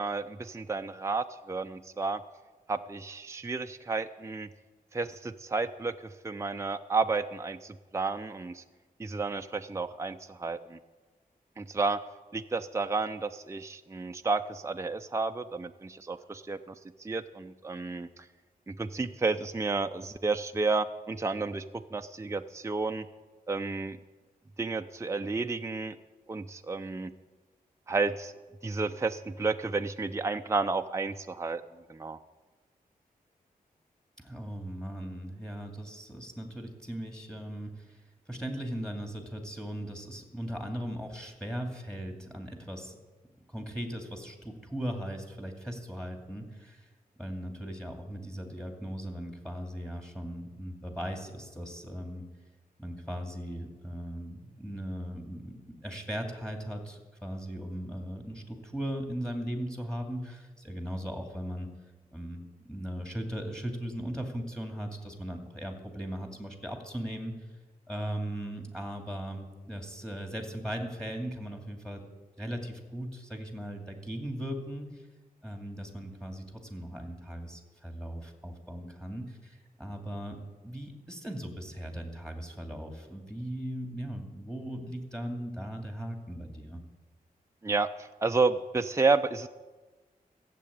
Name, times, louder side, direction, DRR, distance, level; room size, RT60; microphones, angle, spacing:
voice 1, 0.0-2.2 2.7-4.5 4.9-8.6 9.0-10.8 11.6-12.0 12.3-16.7 17.0-18.1 18.7-23.1 23.5-24.0 24.6-26.0 26.3-27.1 27.9-28.3 28.6-31.6 31.9-32.2 87.6-89.5, right 3 dB, 20° right, 7 dB, 0.5 m, -31 dB
voice 2, 34.2-37.9 38.3-43.0 43.5-46.9 47.2-52.2 52.8-61.7 62.1-67.3 67.9-72.0 72.4-75.0 75.4-80.4 80.6-86.8, equal, 5° left, 3 dB, 2.4 m, -38 dB
15.0 x 7.7 x 8.6 m, 1.3 s
wide cardioid pair, 75°, 15 cm